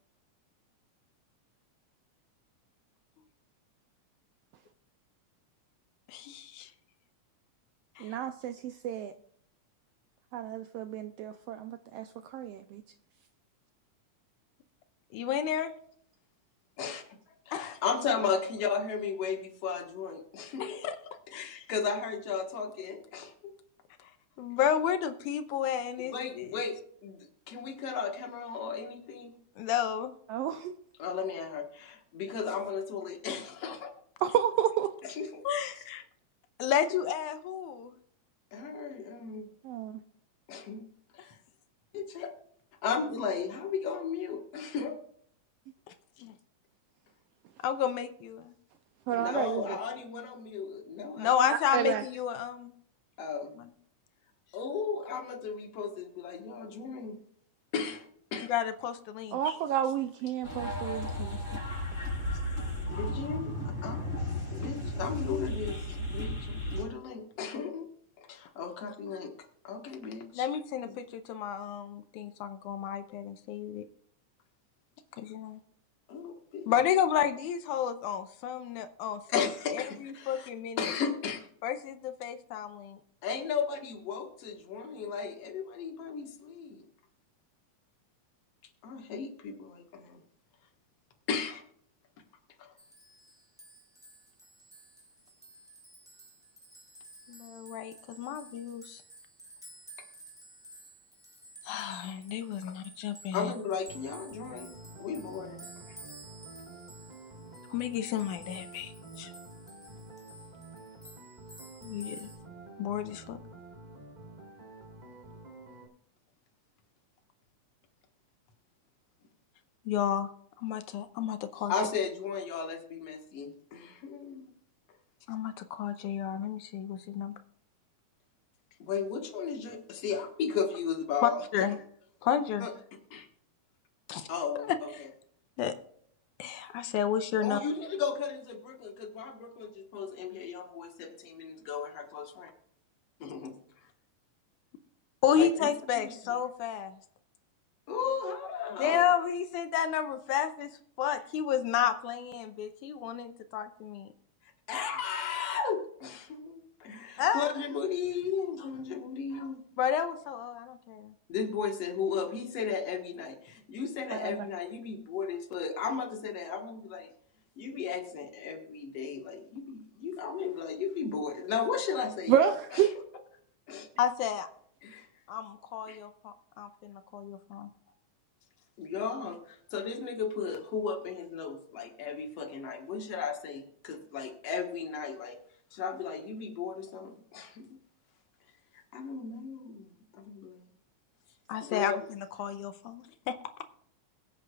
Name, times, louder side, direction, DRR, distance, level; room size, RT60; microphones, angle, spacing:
voice 1, 6.1-6.7 8.0-8.1 15.1-15.7 17.5-17.8 20.6-21.0 21.3-21.5 24.4-26.6 29.6-30.1 35.5-36.0 36.6-38.0 46.2-46.3 47.6-48.5 51.2-52.7 53.6-53.7 58.5-59.4 70.3-73.8 75.2-75.6 76.7-79.5 79.7-80.8 81.6-83.0 97.3-99.0 101.6-103.5 107.7-108.9 109.2-109.3 111.8-112.3 112.8-113.4 119.9-120.3 120.6-121.7 125.3-127.4 131.2-131.8 132.2-132.7 134.1-134.3 134.7-134.8 135.6-135.7 136.4-137.6 145.2-147.0 148.8-150.7 151.0-154.1 157.2-157.5 159.8-161.1 174.0-174.5 175.3-177.7 191.5-193.4, left 9 dB, 90° left, 9 dB, 2.2 m, -31 dB
voice 2, 8.0-9.1 10.3-12.8 30.3-30.7 34.2-34.9 39.6-40.0 49.1-49.8 51.7-52.0 59.3-61.4 164.1-164.5 172.3-172.9, right 10 dB, 85° right, 8 dB, 1.4 m, -30 dB
voice 3, 17.5-20.9 21.3-23.5 26.0-29.4 31.0-33.9 35.0-35.4 38.5-39.5 40.5-40.8 41.1-41.4 41.9-42.3 42.8-45.0 49.1-51.5 53.2-53.6 54.5-57.2 57.7-58.5 59.5-59.6 62.9-64.1 64.5-67.9 68.2-69.3 69.6-70.5 70.8-70.9 76.1-76.7 79.3-80.5 80.8-81.5 83.2-86.9 88.8-90.2 91.3-91.6 92.6-92.7 103.3-106.0 121.7-124.5 128.8-131.6 132.6-133.3 134.3-135.1 137.4-142.5 143.2-143.6 145.4-145.7 146.0-146.1 147.9-149.1 154.7-159.6 161.3-167.1 167.6-172.9 173.7-173.9 174.8-175.1 175.9-176.0 178.8-185.4 185.7-187.8 188.9-189.9 190.1-190.7 191.6-192.0, left 6 dB, 60° left, 3 dB, 2.4 m, -35 dB
sound 1, 60.4-66.8, left 1 dB, 30° left, 4.5 m, -34 dB
sound 2, 92.8-112.4, right 1 dB, ahead, 2.1 m, -53 dB
sound 3, 103.9-115.9, right 2 dB, 25° right, 0.9 m, -49 dB
22.0 x 8.2 x 2.4 m, 0.65 s
omnidirectional pair, 3.5 m